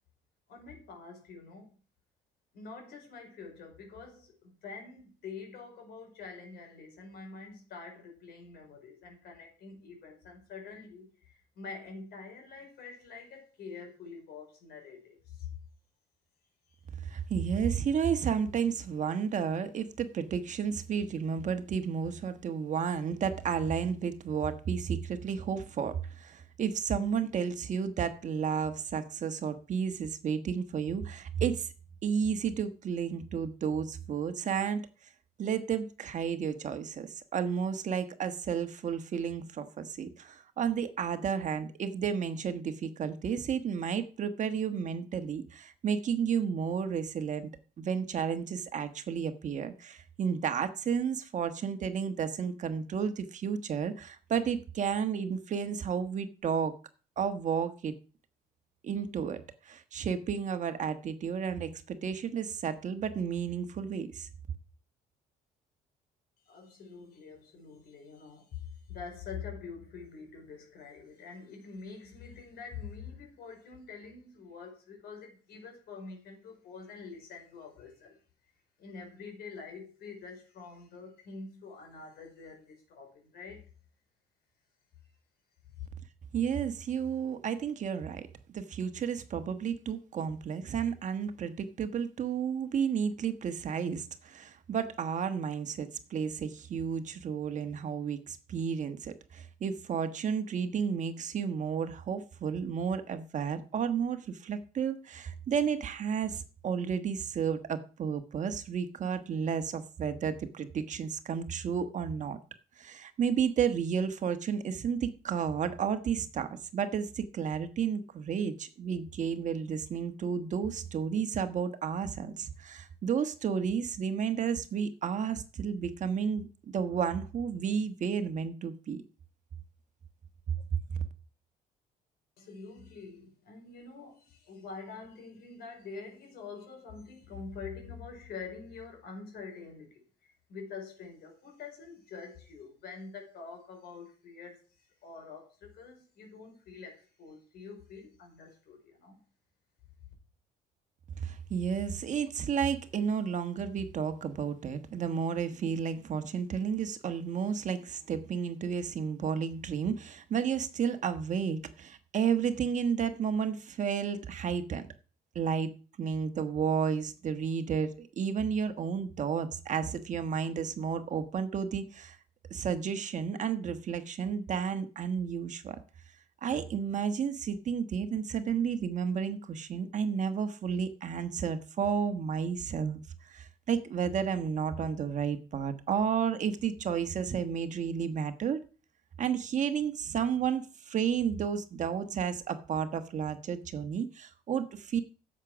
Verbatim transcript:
on my past, you know, not just my future. Because when they talk about challenge and lesson, my mind start replaying memories and connecting events, and suddenly my entire life felt like a carefully boxed narratives. Yes, you know, I sometimes wonder if the predictions we remember the most are the one that align with what we secretly hope for. If someone tells you that love, success, or peace is waiting for you, it's easy to cling to those words and let them guide your choices, almost like a self fulfilling prophecy. On the other hand, if they mention difficulties, it might prepare you mentally, making you more resilient when challenges actually appear. In that sense, fortune telling doesn't control the future, but it can influence how we talk or walk it into it, shaping our attitude and expectation in subtle but meaningful ways. Absolutely, absolutely. You know, that's such a beautiful way to describe it, and it makes me think that maybe fortune telling works because it gives us permission to pause and listen to ourselves. In everyday life, we rush from the things to another, rarely stopping, right? Yes, you I think you're right. The future is probably too complex and unpredictable to be neatly precise. But our mindsets plays a huge role in how we experience it. If fortune reading makes you more hopeful, more aware, or more reflective, then it has already served a purpose regardless of whether the predictions come true or not. Maybe the real fortune isn't the card or the stars, but it's the clarity and courage we gain while listening to those stories about ourselves. Those stories remind us we are still becoming the one who we were meant to be. Absolutely. And you know what I'm thinking, that there is also something comforting about sharing your uncertainty with a stranger who doesn't judge you. When the talk about fears or obstacles, you don't feel exposed, you feel understood, you know. Yes, it's like you know, longer we talk about it, the more I feel like fortune telling is almost like stepping into a symbolic dream while you're still awake. Everything in that moment felt heightened, lightning, the voice, the reader, even your own thoughts, as if your mind is more open to the suggestion and reflection than unusual. I imagine sitting there and suddenly remembering question I never fully answered for myself. Like whether I'm not on the right path or if the choices I made really mattered. And hearing someone frame those doubts as a part of larger journey would feel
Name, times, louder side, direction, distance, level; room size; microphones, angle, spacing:
voice 1, 0.5-1.8 2.5-15.6 16.7-16.8 66.4-78.2 78.8-83.6 85.7-85.9 132.4-149.2, left 5 dB, 70° left, 5.1 m, -46 dB
voice 2, 17.0-31.7 32.0-34.9 35.4-47.5 47.8-56.7 57.2-57.9 58.8-64.3 86.3-88.3 88.5-112.4 112.8-126.5 126.7-129.0 130.7-130.8 151.2-164.9 165.3-165.7 166.0-172.2 172.5-175.8 176.4-188.6 189.2-195.0, right 7 dB, 45° right, 1.3 m, -32 dB
11.0 x 7.5 x 6.2 m
cardioid pair, 110°, 17 cm